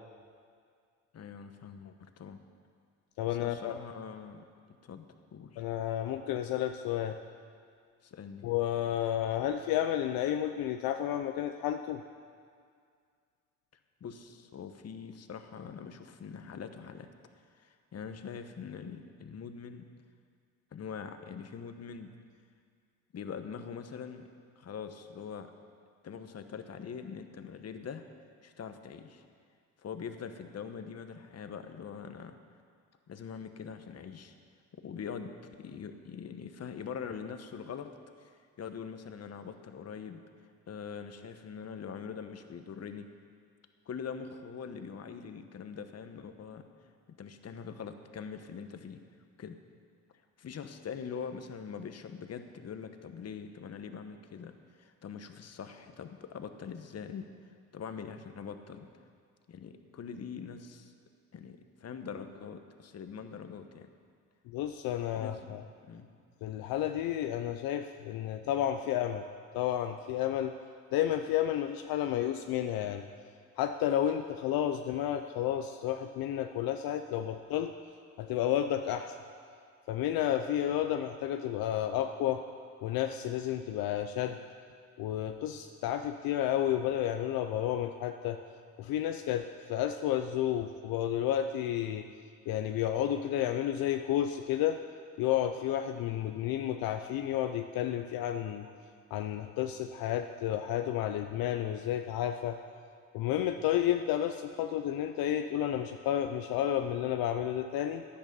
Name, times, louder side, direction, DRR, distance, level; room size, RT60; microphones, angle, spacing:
voice 1, 1.1-2.4 3.4-4.5 4.8-5.6 8.0-8.5 14.0-17.1 17.6-19.9 20.7-22.1 23.1-24.3 24.6-25.5 26.0-28.0 28.4-29.2 29.8-32.3 33.1-34.3 34.7-37.9 38.2-38.3 38.6-40.2 40.7-43.1 43.9-46.7 47.1-49.0 49.4-49.6 50.4-57.3 57.7-58.9 59.5-60.9 61.3-63.9 65.2-65.5 65.9-66.1, left 6 dB, 45° left, 8 dB, 1.2 m, -43 dB
voice 2, 3.2-3.8 5.6-7.2 8.4-12.0 64.5-65.6 66.4-69.3 69.5-70.5 70.9-73.0 73.6-77.7 78.2-79.1 79.9-82.4 82.8-84.4 85.0-88.4 88.8-92.1 92.5-94.8 95.2-98.7 99.1-102.6 103.1-108.1, left 11 dB, 75° left, 6 dB, 0.7 m, -31 dB
15.5 x 10.5 x 5.4 m, 2.2 s
supercardioid pair, 80°, 36 cm